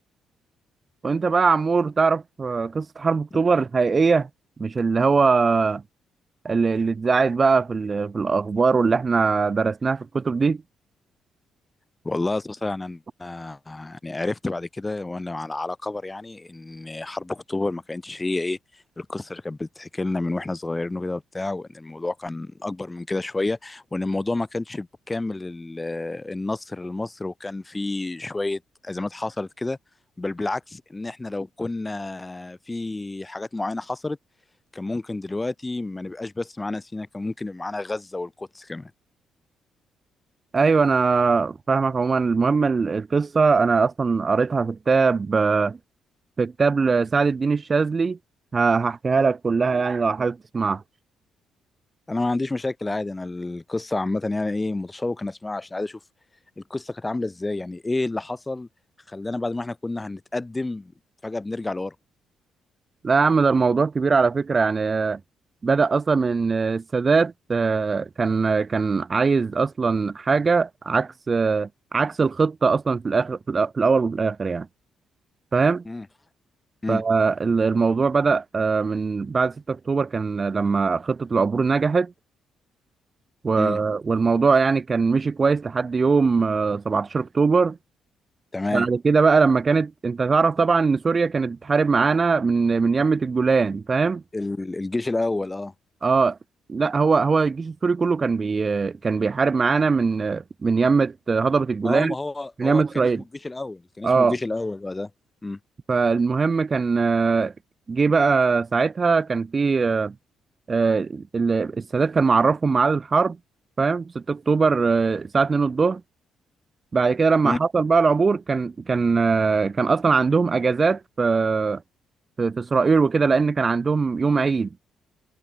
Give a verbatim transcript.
وانت بقى يا عمور تعرف آه، قصة حرب اكتوبر الحقيقية، مش اللي هو اللي اللي اتذاعت بقى في ال- في الاخبار واللي احنا درسناها في الكتب دي. والله اساسا يعني انا يعني عرفت بعد كده وانا على على خبر يعني ان حرب اكتوبر ما كانتش هي ايه القصه اللي كانت بتتحكي لنا من واحنا صغيرين وكده وبتاع، وان الموضوع كان اكبر من كده شويه، وان الموضوع ما كانش بكامل ال- النصر لمصر، وكان في شويه ازمات حصلت كده. بل بالعكس، ان احنا لو كنا في حاجات معينه حصلت كان ممكن دلوقتي ما نبقاش بس معانا سيناء، كان ممكن يبقى معانا غزه والقدس كمان. ايوه انا فاهمك. عموما المهم ال- القصة انا اصلا قريتها في كتاب آه، في كتاب لسعد الدين الشاذلي. ه- هحكيها لك كلها يعني لو حابب تسمعها. انا ما عنديش مشاكل عادي، انا القصه عامه يعني ايه متشوق ان اسمعها، عشان عايز اشوف القصه كانت عامله ازاي، يعني ايه اللي حصل خلانا بعد ما احنا كنا هنتقدم فجاه بنرجع لورا. لا يا عم، ده الموضوع كبير على فكرة يعني. آه، بدأ أصلا من آه، السادات. آه، كان كان عايز أصلا حاجة عكس آه، عكس الخطة أصلا في الآخر، في الأ- في الأول وفي الآخر يعني. فاهم؟ امم امم فالموضوع بدأ آه، من بعد ستة أكتوبر، كان لما خطة العبور نجحت. امم و- والموضوع يعني كان مشي كويس لحد يوم آه، سبعتاشر أكتوبر. تمام. بعد كده بقى لما كانت، أنت تعرف طبعا إن سوريا كانت بتحارب معانا من من يمة الجولان. فاهم؟ ال- الجيش الاول، اه. اه. لا، هو هو الجيش السوري كله كان بي كان بيحارب معانا من من يمة هضبة اه، الجولان، ما هو من هو يمة كان اسمه إسرائيل. الجيش الاول، كان اسمه اه. الجيش الاول بقى ده. امم فالمهم كان آه، جه بقى ساعتها كان في آه، ال- السادات كان معرفهم ميعاد الحرب. فاهم؟ ستة أكتوبر آه، الساعة اتنين الظهر. بعد كده لما امم حصل بقى العبور، كان كان آه، كان أصلا عندهم أجازات في في, في إسرائيل وكده، لأن كان عندهم يوم عيد.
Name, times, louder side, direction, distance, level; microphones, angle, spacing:
voice 1, 1.0-4.3 4.6-5.8 6.4-10.6 40.5-45.8 46.4-48.2 48.5-50.8 63.0-65.2 65.6-74.7 75.5-75.8 76.9-82.1 83.4-87.8 88.7-94.2 96.0-96.4 96.7-102.1 102.6-103.2 104.0-104.4 105.9-107.5 107.9-110.1 110.7-113.4 113.8-116.0 116.9-121.8 122.4-124.7, right 4 dB, 35° right, 4.0 m, -21 dB
voice 2, 12.0-18.6 19.0-29.8 30.2-34.2 34.7-38.9 52.1-56.0 56.6-58.7 59.1-60.9 61.2-61.9 75.8-76.1 76.8-77.0 83.6-83.8 88.5-88.9 94.3-95.7 101.8-103.1 103.4-105.1 105.4-105.6 117.4-117.6, left 2 dB, 15° left, 6.8 m, -29 dB
cardioid pair, 90°, 0 cm